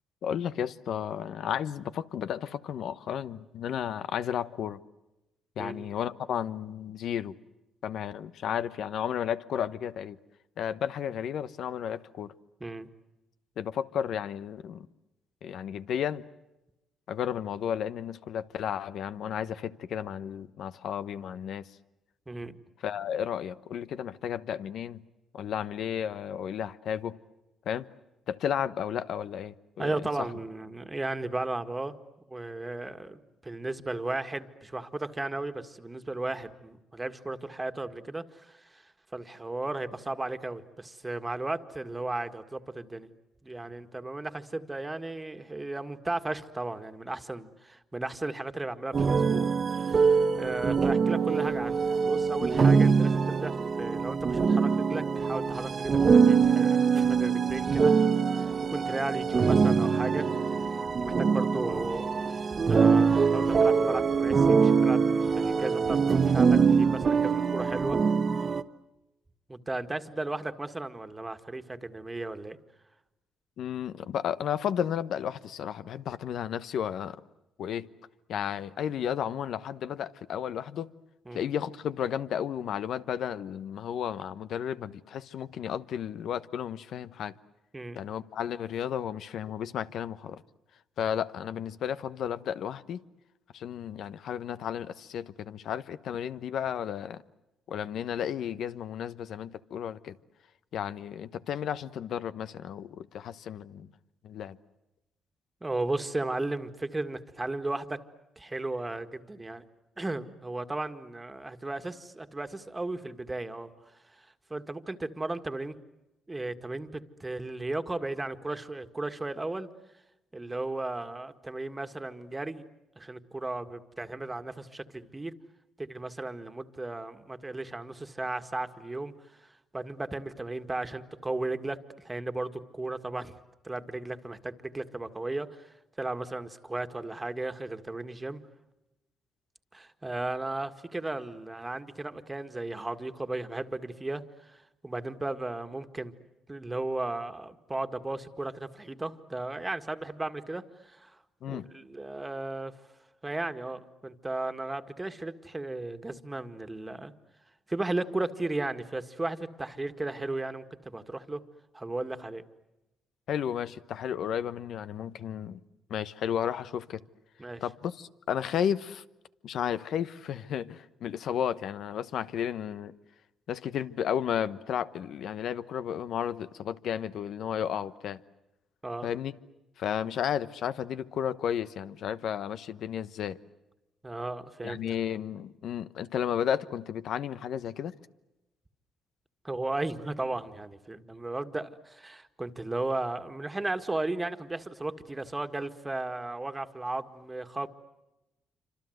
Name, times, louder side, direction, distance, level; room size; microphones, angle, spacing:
voice 1, 0.2-4.8 5.6-7.3 7.8-10.2 10.6-12.3 13.6-14.9 15.4-16.2 17.1-21.7 22.8-25.0 25.3-27.2 27.6-27.9 28.3-29.9 73.6-77.2 77.6-77.9 78.3-80.9 81.3-87.3 87.9-90.4 91.0-93.0 93.5-97.2 97.7-100.2 100.7-103.9 104.2-104.6 151.4-151.7 163.3-165.6 165.9-167.0 167.6-169.0 169.4-172.9 173.5-178.2 179.0-179.3 179.8-183.4 184.6-187.9, left 9 dB, 70° left, 1.1 m, -33 dB
voice 2, 22.3-22.6 29.8-32.0 32.3-43.1 43.4-57.9 58.3-60.3 60.6-62.2 62.7-65.0 65.3-68.0 69.5-72.6 81.3-81.5 87.7-88.0 105.6-108.0 108.4-109.6 110.0-113.7 114.2-115.7 116.3-119.7 120.3-122.6 123.0-125.3 125.8-129.1 129.4-131.8 132.0-133.4 133.6-138.4 139.7-146.1 146.5-151.2 151.5-152.8 153.2-157.1 157.7-161.4 161.7-162.4 167.4-167.6 178.8-179.1 184.0-184.8 189.4-197.7, right 2 dB, 15° right, 1.9 m, -35 dB
sound 1, 48.9-68.6, right 5 dB, 40° right, 1.1 m, -24 dB
27.5 x 26.0 x 8.0 m
cardioid pair, 90°, 0 cm